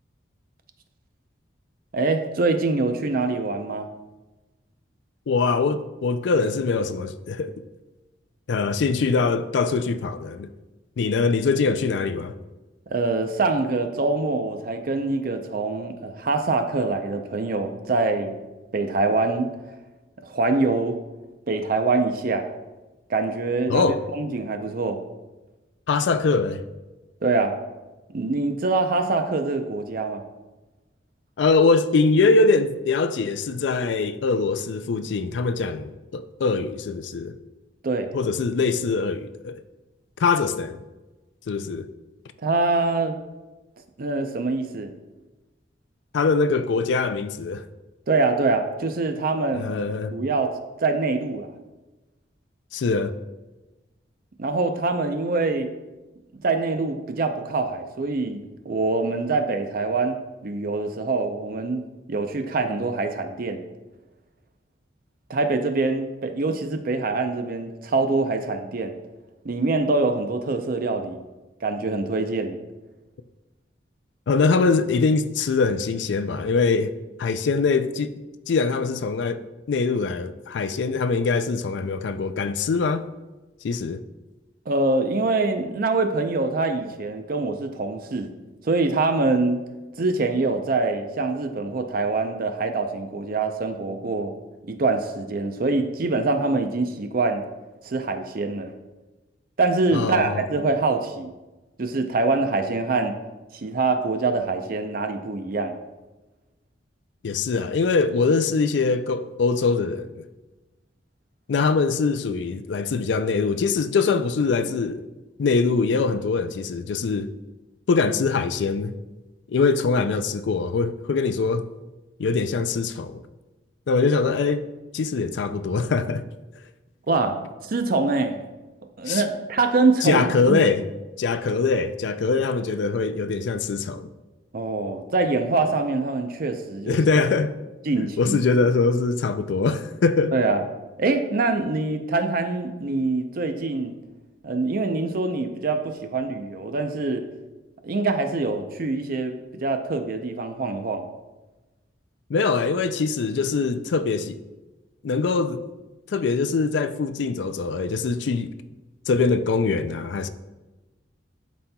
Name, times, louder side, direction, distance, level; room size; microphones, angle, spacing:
voice 1, 1.9-3.9 12.9-18.5 18.7-19.5 20.2-21.0 21.5-22.5 23.1-25.0 27.2-27.6 28.1-30.2 37.8-38.1 42.4-43.2 44.0-44.9 48.1-49.7 50.1-50.5 50.8-51.5 54.4-55.7 56.3-60.2 60.4-63.6 65.3-68.9 69.4-71.2 71.6-72.6 84.7-88.3 88.6-89.6 90.0-94.3 94.7-97.4 97.8-98.7 99.6-101.3 101.8-103.2 103.5-105.8 127.1-128.4 129.0-130.6 134.5-137.0 137.8-138.4 140.3-140.6 141.0-144.0 144.4-147.3 147.8-151.1, right 3 dB, 50° right, 0.5 m, -24 dB
voice 2, 5.3-7.5 8.5-10.5 11.0-12.3 23.7-24.0 25.9-26.6 31.4-37.3 38.1-39.6 40.2-40.8 41.5-41.9 46.1-47.6 49.5-50.1 52.7-53.2 74.3-76.9 77.2-78.1 78.5-83.0 83.6-84.0 99.9-100.4 107.2-110.1 111.5-115.1 115.4-117.3 117.9-118.9 119.5-121.7 122.2-123.2 123.9-124.6 124.9-126.2 129.1-129.2 130.0-130.8 131.2-134.1 136.8-137.5 138.0-140.3 152.3-154.3 155.0-155.6 156.1-158.5 159.1-160.3, left 4 dB, 70° left, 0.4 m, -23 dB
11.0 x 4.3 x 2.3 m
head